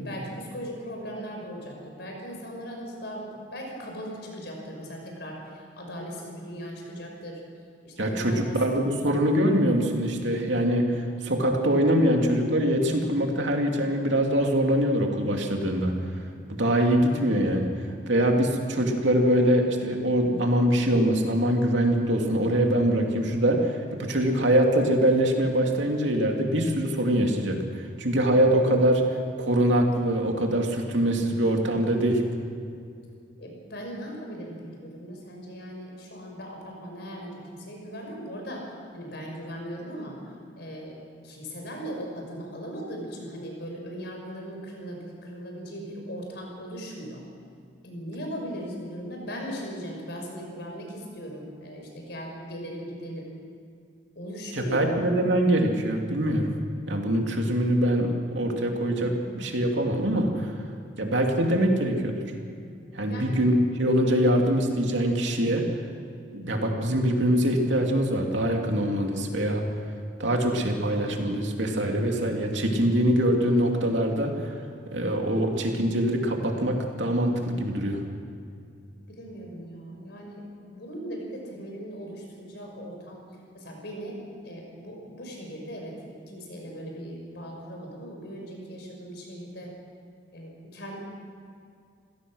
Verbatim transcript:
Belki psikolojik problemler doğacaktır. Belki insanlara nasıl davranıp belki kabalık çıkacaktır mesela tekrar adaletsiz bir dünya çıkacaktır. İşte Ya çocuklarda bu sorunu görmüyor musun işte? Yani sokakta oynamayan çocuklar iletişim kurmakta her geçen gün biraz daha zorlanıyorlar okul başladığında. Bu daha iyi gitmiyor yani. Veya biz çocukları böyle işte o aman bir şey olmasın, aman güvenlikte olsun, oraya ben bırakayım şu der. Bu çocuk hayatla cebelleşmeye başlayınca ileride bir sürü sorun yaşayacak. Çünkü hayat o kadar korunaklı, o kadar sürtünmesiz bir ortamda değil. E, ben ne yapabilirim peki bu durumda? Sence yani şu an ben apartmanda herhangi kimseye güvenmiyorum. Bu arada hani ben güvenmiyorum ama e, kimseden de o adımı alamadığım için hani böyle ön yargılarımın kırılabil- kırılabileceği bir ortam oluşmuyor. E, ne yapabiliriz bu durumda? Ben bir şey diyeceğim ki ben sana güvenmek istiyorum. E, işte gel gelelim gidelim. Ya Oluşmuyor. belki de demen gerekiyor, bilmiyorum. Ya bunun çözümünü ben ortaya koyacak bir şey yapamam ama ya belki de demek gerekiyordur. Yani bir Yani gün şey olunca yardım isteyeceğin kişiye ya bak bizim birbirimize ihtiyacımız var. Daha yakın olmalıyız veya daha çok şey paylaşmalıyız vesaire vesaire. Yani çekindiğini gördüğün noktalarda e, o çekinceleri kapatmak daha mantıklı gibi duruyor. bilemiyorum ya. Yani bunun da bir de temelini oluşturacağı ortam. Mesela beni e, bu, bu şehirde evet kimseye de böyle bir bağ kuramadım ama bir önceki yaşadığım şehirde e, kendim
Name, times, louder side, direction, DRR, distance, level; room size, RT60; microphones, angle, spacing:
voice 1, 0.0-7.4 7.8-8.6 33.4-41.0 41.2-47.2 47.8-53.3 54.2-55.0 63.0-63.4 79.1-83.2 83.5-84.2 84.4-89.7 90.3-91.0, equal, 60° left, 0 dB, 5.8 m, -38 dB
voice 2, 8.0-15.9 16.5-17.7 18.1-27.6 28.0-29.0 29.4-32.2 54.7-56.5 56.9-60.5 61.0-62.2 62.9-65.6 66.3-69.6 70.2-74.3 74.9-78.0, right 1 dB, 75° right, 2 dB, 2.7 m, -23 dB
27.0 x 16.5 x 6.4 m, 2.4 s
head